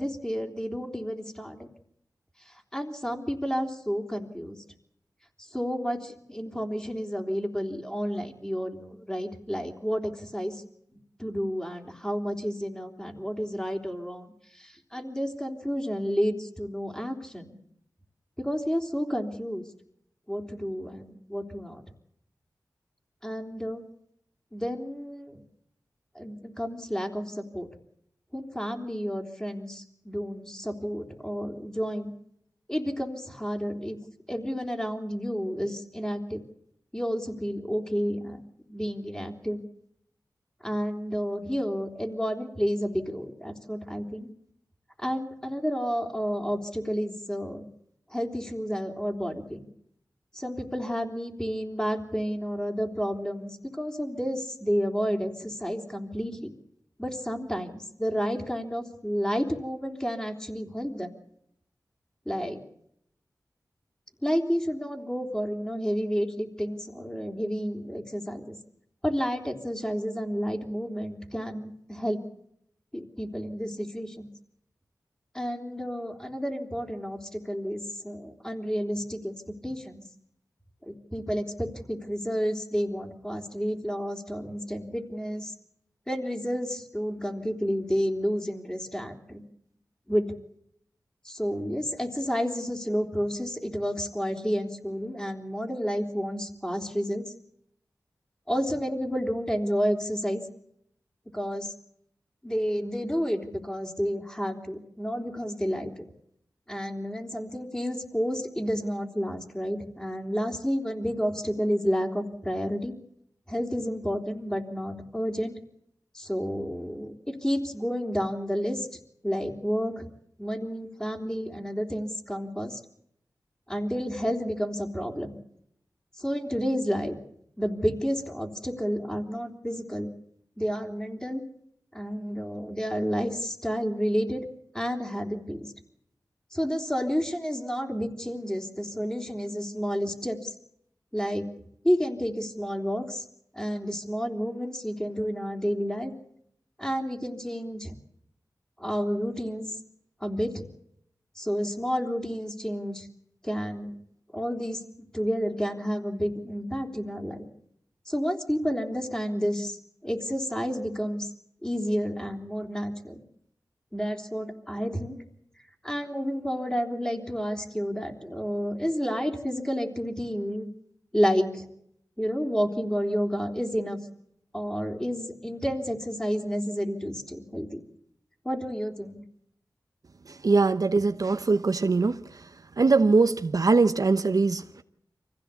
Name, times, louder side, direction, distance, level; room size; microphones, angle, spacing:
voice 1, 0.0-1.7 2.5-4.6 5.4-10.6 11.2-14.3 14.5-17.6 18.4-19.7 20.3-21.8 23.2-23.8 24.5-25.4 26.1-27.7 28.3-32.1 32.7-34.0 34.3-36.4 36.9-38.4 38.7-39.6 40.6-44.3 45.0-47.6 48.1-49.6 50.3-56.5 57.0-61.2 62.2-62.6 64.2-68.6 69.0-72.2 72.9-74.3 75.3-79.3 79.6-80.0 80.8-85.5 86.1-89.4 90.1-90.2 91.2-97.2 98.5-100.4 101.3-101.7 102.4-106.0 106.7-112.9 113.5-115.6 116.1-118.9 119.2-120.1 120.4-122.8 123.7-125.4 126.2-127.2 127.6-130.1 130.6-131.4 131.9-134.5 134.7-135.7 136.5-140.5 141.1-141.4 141.8-143.2 143.5-146.1 146.8-147.9 148.8-149.8 150.2-150.6 151.3-153.1 153.4-154.0 154.3-154.8 155.1-157.4 158.0-161.3 161.6-163.2 163.9-165.2 165.8-170.7 171.1-171.7 172.2-174.0 174.5-177.8 178.4-179.2, equal, 10° left, 3.6 m, -30 dB
voice 2, 180.4-182.2 182.8-184.8, right 3 dB, 55° right, 0.9 m, -22 dB
24.5 x 16.0 x 8.4 m
cardioid pair, 55°, 7 cm